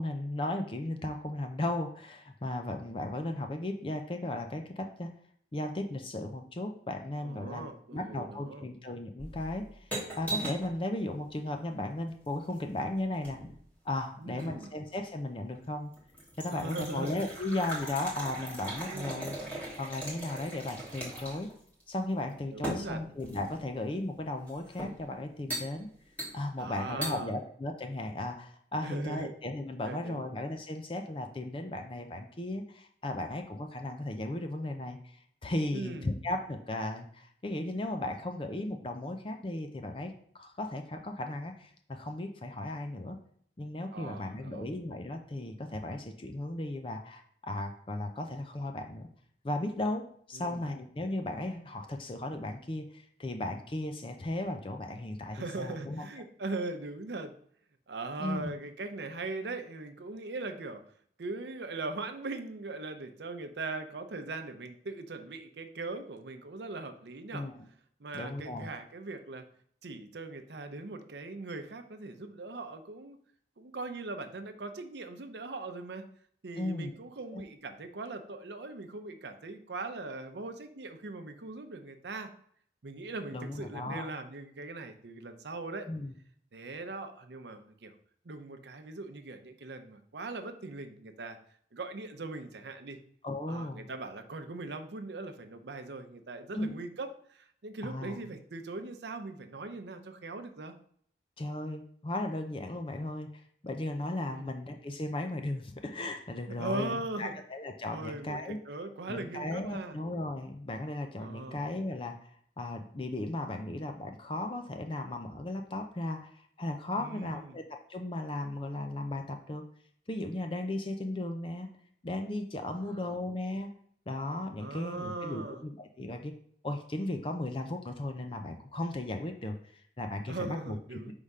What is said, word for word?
nên nói, kiểu như, "Tao không làm đâu." Mà bạn bạn vẫn nên học cái kíp gia cái, gọi là, cái cái cách, a, giao tiếp lịch sự một chút. Bạn nên, gọi là, Ồ, mình bắt đầu hiểu, câu chuyện từ những cái à, có thể mình lấy ví dụ một trường hợp nha, bạn nên một cái khung kịch bản như thế này nè, ờ, để mình Ừm. xem xét xem mình nhận được không. Cho các bạn có thể ngồi lấy một lý do gì đó, à, mình bận mất rồi, hoặc là như thế nào đấy để bạn từ chối. Sau khi bạn từ chối Đúng thật. xong thì bạn có thể gợi ý một cái đầu mối khác cho bạn ấy tìm đến. À, một bạn nào đó học giỏi À. lớp chẳng hạn, à, à, "Hiện tại dạo này mình bận quá rồi." Bạn có thể xem xét là tìm đến bạn này bạn kia, à, bạn ấy cũng có khả năng có thể giải quyết được vấn đề này. Thì thì Ừm. cái áp lực, à, cái, kiểu như, nếu mà bạn không gợi ý một đầu mối khác đi thì bạn ấy kh có thể khả có khả năng á là không biết phải hỏi ai nữa. Nhưng nếu khi mà bạn đã gợi Ờ. ý như vậy đó thì có thể bạn ấy sẽ chuyển hướng đi và, à, gọi là, có thể là không hỏi bạn nữa. Và biết đâu sau này Ừm. nếu như bạn ấy họ thực sự hỏi được bạn kia thì bạn kia sẽ thế vào chỗ bạn hiện tại thì sao, đúng hông bạn? Ừ, đúng thật. Ừm. Ờ, cái cách này hay đấy. Mình cũng nghĩ là, kiểu, cứ, gọi là, hoãn binh, gọi là, để cho người ta có thời gian để mình tự chuẩn bị cái cớ của mình cũng rất là hợp lý nhỉ? Ừm, Mà đúng kể rồi. cả cái việc là chỉ cho người ta đến một cái người khác có thể giúp đỡ họ cũng cũng coi như là bản thân đã có trách nhiệm giúp đỡ họ rồi mà. Thì Ừm, mình cũng chính không xác. bị cảm thấy quá là tội lỗi, mình không bị cảm thấy quá là vô trách nhiệm khi mà mình không giúp được người ta. Mình nghĩ là mình thực Đúng rồi sự là nên đó. làm như cái cái này từ lần sau đấy. Ừm. Thế đó, nhưng mà, kiểu, đùng một cái, ví dụ như, kiểu, những cái lần mà quá là bất thình lình, người ta gọi điện cho mình chẳng hạn đi, ờ, người Ồ! ta bảo là còn có mười lăm phút nữa là phải nộp bài rồi, người ta lại rất là Ừm. nguy cấp. Những cái lúc đấy thì À. phải từ chối như sao? Mình phải nói như nào cho khéo được giờ? Trời ơi, quá là đơn giản luôn bạn ơi. Bạn chỉ cần nói là Ừm. "Mình đang đi xe máy ngoài đường." là được Ờ! rồi. Bạn có thể là chọn những Trời, cái một cái cớ quá là những nghiêm cái cấp ha. đúng rồi, bạn có thể là chọn những Ờ. cái, gọi là, à, địa điểm mà bạn nghĩ là bạn khó có thể nào mà mở cái laptop ra, hay là khó thể nào có thể Ừm. tập trung mà làm, gọi là, làm bài tập được. Ví dụ như là đang đi xe trên đường nè, đang đi chợ mua À. đồ nè. Đó, những cái những cái địa điểm Ờ! như vậy thì bạn biết, ôi, chính vì có mười lăm phút nữa thôi nên mà bạn cũng không thể giải quyết được là bạn kia phải bắt buộc Ờ, tìm đến đúng.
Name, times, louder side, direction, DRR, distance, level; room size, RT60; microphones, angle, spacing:
voice 1, 0.0-5.1 5.5-9.9 10.2-13.4 13.8-15.9 16.4-19.4 19.8-21.5 21.9-25.9 26.3-43.2 43.6-49.1 49.4-56.1 58.2-58.6 67.3-67.5 68.1-68.7 76.6-76.9 77.3-77.4 83.3-84.1 85.9-86.1 93.2-93.9 96.5-96.7 97.8-98.2 101.4-103.3 103.6-108.6 109.1-112.1 112.6-119.6 120.1-121.7 122.0-123.7 124.1-126.3 126.6-130.8 131.1-131.2, left 1 dB, 30° left, 5 dB, 0.5 m, -36 dB
voice 2, 7.2-8.6 14.2-14.7 16.5-17.1 18.8-19.3 22.5-23.0 26.6-27.3 28.8-29.3 29.8-30.3 35.7-36.1 43.9-44.7 50.3-50.7 55.3-57.3 57.9-60.8 61.2-67.5 68.0-69.4 69.8-73.2 73.6-76.1 76.4-82.3 82.8-85.9 86.5-87.9 88.2-91.4 91.7-93.0 93.5-100.8 104.3-104.5 106.5-107.3 107.9-110.0 111.2-111.6 117.0-117.6 122.8-123.2 124.6-125.6 130.3-131.1, right 3 dB, 80° right, 8 dB, 0.7 m, -40 dB
sound 1, 9.2-10.7 12.2-13.6 14.4-15.0 15.5-15.7 15.9-21.5 21.8-21.9 22.6-23.7 24.5-25.0 25.5-25.7 26.2-26.6 27.0-27.1, right 1 dB, 10° left, 1.4 m, -39 dB
4.9 x 3.5 x 5.4 m, 0.62 s
head